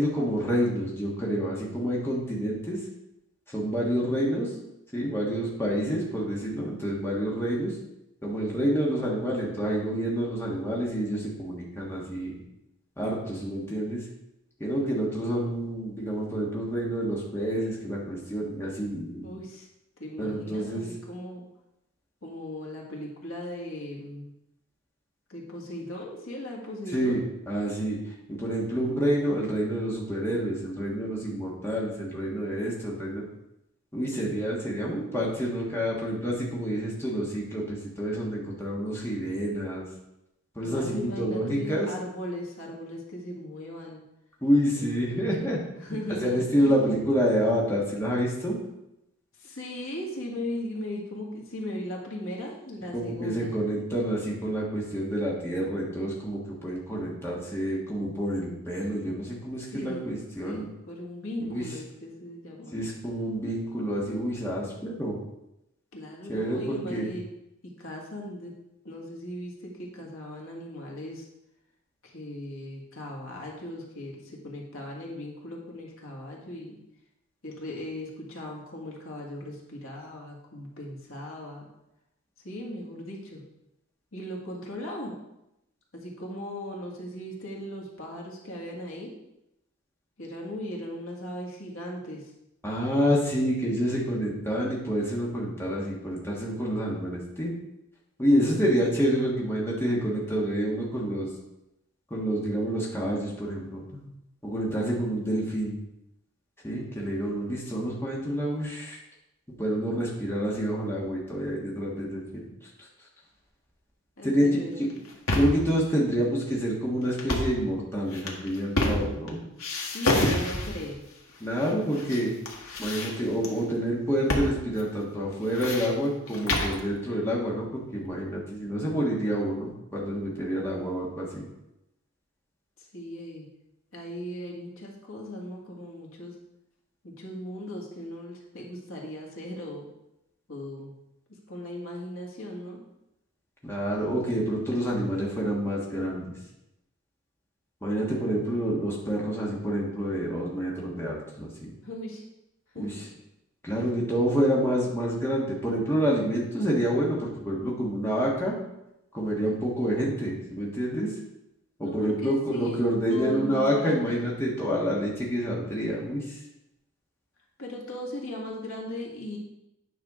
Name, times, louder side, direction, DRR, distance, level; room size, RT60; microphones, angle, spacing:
voice 1, 0.0-2.8 3.5-4.5 4.9-7.7 8.2-12.4 13.0-14.0 14.6-19.3 20.2-20.9 26.9-28.0 28.3-33.2 33.9-39.8 40.5-41.9 44.4-45.6 45.9-48.6 52.9-60.7 61.4-61.7 62.7-65.2 66.3-67.1 92.6-97.5 98.2-101.3 102.1-104.0 104.4-105.8 106.6-109.0 109.6-112.5 114.2-114.9 115.3-119.4 121.4-122.3 122.8-131.4 143.6-146.4 147.8-151.7 152.7-152.9 153.6-158.5 159.1-161.1 161.8-166.4, equal, 10° left, -4 dB, 1.4 m, -28 dB
voice 2, 19.2-19.7 20.0-21.4 22.2-24.3 25.3-27.2 40.6-44.0 44.8-46.7 49.4-53.6 59.6-60.1 60.4-62.8 65.9-67.2 67.8-68.5 68.8-71.3 72.0-76.8 77.4-81.7 82.4-83.4 84.1-85.1 85.9-89.1 90.2-92.3 114.2-114.9 119.9-121.0 132.8-133.5 133.9-136.3 137.0-139.9 140.5-140.9 141.5-142.8 151.8-152.2 152.7-153.0 153.6-153.8 161.8-162.8 163.1-164.2 167.6-169.4, left 1 dB, 70° left, -2 dB, 1.8 m, -38 dB
sound 1, 114.9-115.7 117.1-117.6 118.1-119.3 119.6-120.9 121.6-122.2 122.5-123.5 124.3-124.5 124.8-124.9 125.3-126.8, left 1 dB, 90° left, 1.5 m, -28 dB
9.3 x 5.7 x 3.6 m, 0.87 s
head